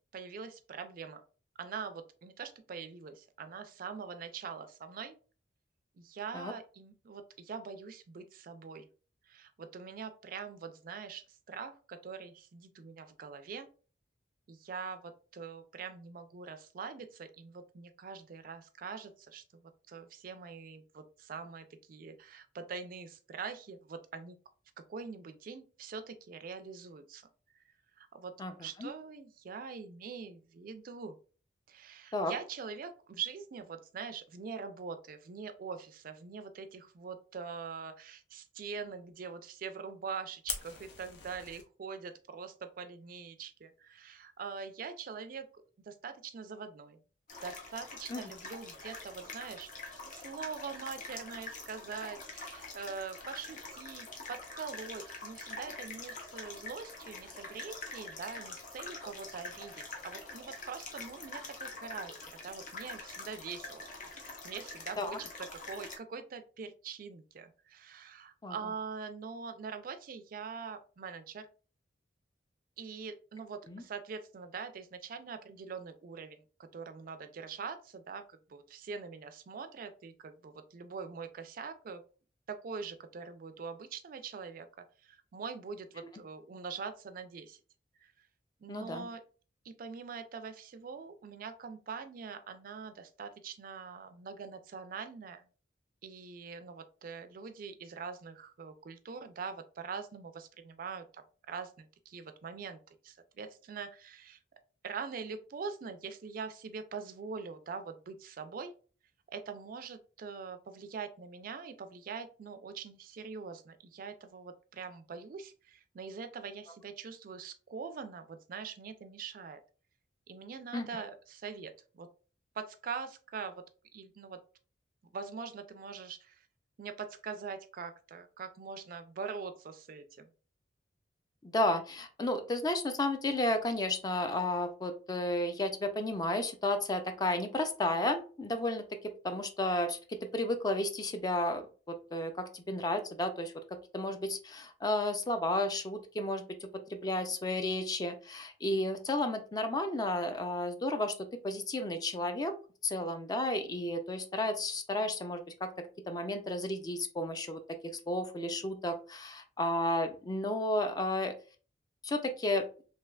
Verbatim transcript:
появилась проблема. Она вот не то что появилась, она с самого начала со мной. Я, Так. им- вот, я боюсь быть собой. Вот у меня прям, вот знаешь, страх, который сидит у меня в голове. Я вот э, прям не могу расслабиться, и вот мне каждый раз кажется, что вот э, все мои вот самые такие потайные страхи, вот они к- в какой-нибудь день все-таки реализуются. Вот Ага. что я имею в виду? Я Так. человек в жизни, вот знаешь, вне работы, вне офиса, вне вот этих вот а, стен, где вот все в рубашечках и так далее, и ходят просто по линеечке. А, я человек достаточно заводной. Достаточно Мгм. люблю где-то, вот знаешь, слово матерное сказать, э, пошутить, подколоть. Но всегда это не с злостью, не с агрессией, да, не с целью кого-то обидеть, а вот, ну вот просто, ну, у меня такой характер, да, вот мне всегда весело. Мне всегда Так. хочется какого- какой-то перчинки. Ага. А, но на работе я менеджер, и, ну вот, М. соответственно, да, это изначально определенный уровень, к которому надо держаться, да, как бы вот все на меня смотрят, и как бы вот любой мой косяк, э, такой же, который будет у обычного человека, мой будет вот э, Мгм. умножаться на десять. Ну да. Но и помимо этого всего, у меня компания, она достаточно многонациональная, и, ну вот, э, люди из разных э, культур, да, вот по-разному воспринимают там разные такие вот моменты. И, соответственно, рано или поздно, если я себе позволю, да, вот быть собой, это может э, повлиять на меня и повлиять, ну, очень серьезно. И я этого вот прям боюсь, но из-за этого я себя чувствую скованно, вот знаешь, мне это мешает. И мне Мгм. надо совет, вот подсказка, вот, и, ну вот, возможно, ты можешь мне подсказать как-то, как можно бороться с этим. Да, ну, ты знаешь, на самом деле, конечно, а, вот э, я тебя понимаю, ситуация такая непростая довольно-таки, потому что все-таки ты привыкла вести себя вот э, как тебе нравится, да, то есть вот какие-то, может быть, э, слова, шутки, может быть, употреблять в своей речи. И в целом это нормально, а, здорово, что ты позитивный человек в целом, да, и то есть стараешься, стараешься, может быть, как-то какие-то моменты разрядить с помощью вот таких слов или шуток. А, но, а, все таки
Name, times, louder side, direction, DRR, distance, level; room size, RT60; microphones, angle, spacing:
voice 1, 0.1-1.2 1.6-5.2 6.0-8.9 9.3-13.7 14.5-19.6 19.9-24.4 24.9-27.3 28.0-31.2 31.7-47.0 47.4-63.9 64.2-71.5 72.8-76.4 76.7-82.0 82.5-87.6 88.0-88.1 88.6-89.2 89.6-95.4 96.0-102.8 103.0-104.4 104.8-108.7 109.3-119.6 120.3-122.1 122.6-123.6 123.9-124.4 125.1-126.5 126.8-130.3, right 5 dB, 50° right, 10 dB, 0.4 m, -43 dB
Fire, 40.5-41.6, left 6 dB, 90° left, 0.7 m, -41 dB
sound 1, 47.3-66.0, left 3 dB, 45° left, 0.7 m, -45 dB
voice 2, 88.7-89.0 120.7-121.0 131.4-143.5 143.9-152.6 152.8-155.7 156.1-157.6 158.1-161.3 162.0-162.6, left 1 dB, 20° left, 8 dB, 0.4 m, -33 dB
3.2 x 2.8 x 2.3 m, 0.37 s
head